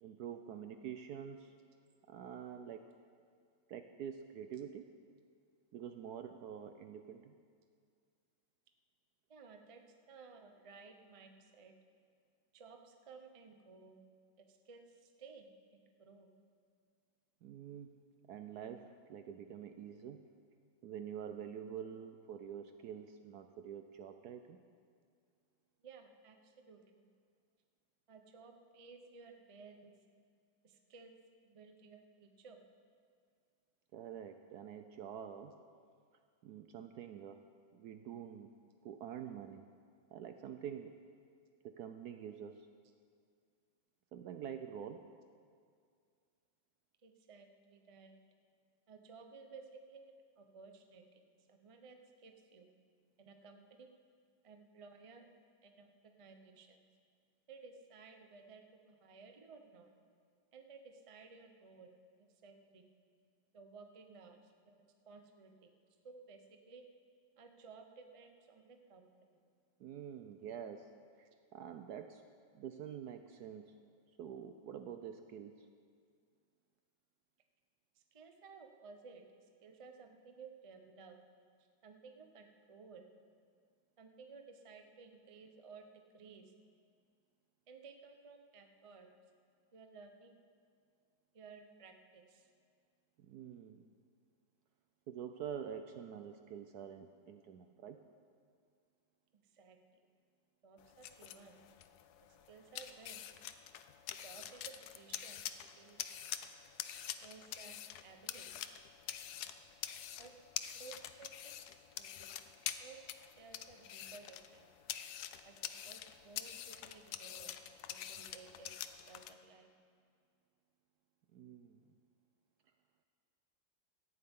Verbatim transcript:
improve communications, and like practice creativity because more uh, independent. Yeah, that's the right mindset. Jobs come and go, skills stay and grow. Mm, and life like become easier when you are valuable for your skills, not for your job title. Yeah, absolutely. A job pays your bills, skills build your future. Correct. And a job, mm, something uh, we do to earn money, uh, like something the company gives us, something like role. Exactly right. A job is basically an opportunity someone else gives you in a company, employer, and organizations. They decide whether to hire you or not, and they decide your role, your salary, your working hours, your responsibility. So basically, a job depends on the company. Mm, yes, and that doesn't make sense. So, what about the skills? Skills are opposite. Skills are something you develop, something you control, something you decide to increase or decrease. And they come from efforts, your learning, your practice. Mm. So, jobs are external, skills are in, internal, right? Exactly. Jobs are given, skills are built. A job is a position, skills is an ability. But both affect us equally. So there's a deeper difference. A job was meant to be ignored until they get stuck alive. Mm.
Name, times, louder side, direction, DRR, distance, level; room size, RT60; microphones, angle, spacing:
voice 1, 0.0-1.6 2.1-2.9 3.7-4.9 5.7-7.4 17.4-18.0 18.3-20.2 20.8-24.6 33.9-35.6 36.4-37.4 37.7-38.5 38.8-39.6 40.1-41.0 41.6-42.7 44.1-45.0 69.8-72.2 72.5-73.8 74.2-75.7 93.2-93.9 95.1-98.0 112.9-113.0 121.3-121.8, right 8 dB, 70° right, 7 dB, 0.9 m, -47 dB
voice 2, 9.3-9.8 10.1-11.7 12.5-14.0 14.4-16.3 25.8-27.1 28.1-29.9 30.6-31.2 31.4-32.6 47.0-48.2 48.9-51.2 51.5-52.7 53.2-53.9 54.4-55.3 55.6-56.8 57.5-59.9 60.5-61.9 62.4-62.9 63.5-65.7 66.0-66.8 67.4-69.1 77.9-79.2 79.6-81.2 81.8-83.1 84.0-85.8 86.1-86.5 87.7-89.1 89.7-90.3 91.3-92.5 99.3-99.8 100.6-101.6 102.2-103.2 104.2-105.4 105.7-106.0 107.2-108.6 110.2-110.3 110.7-112.3 112.8-113.1 113.4-114.7 115.4-117.5 117.9-119.7, right 4 dB, 40° right, 4 dB, 0.4 m, -57 dB
sound 1, 100.8-119.3, left 10 dB, 70° left, 1.0 m, -46 dB
17.5 x 13.5 x 3.7 m, 2.2 s
omnidirectional pair, 2.1 m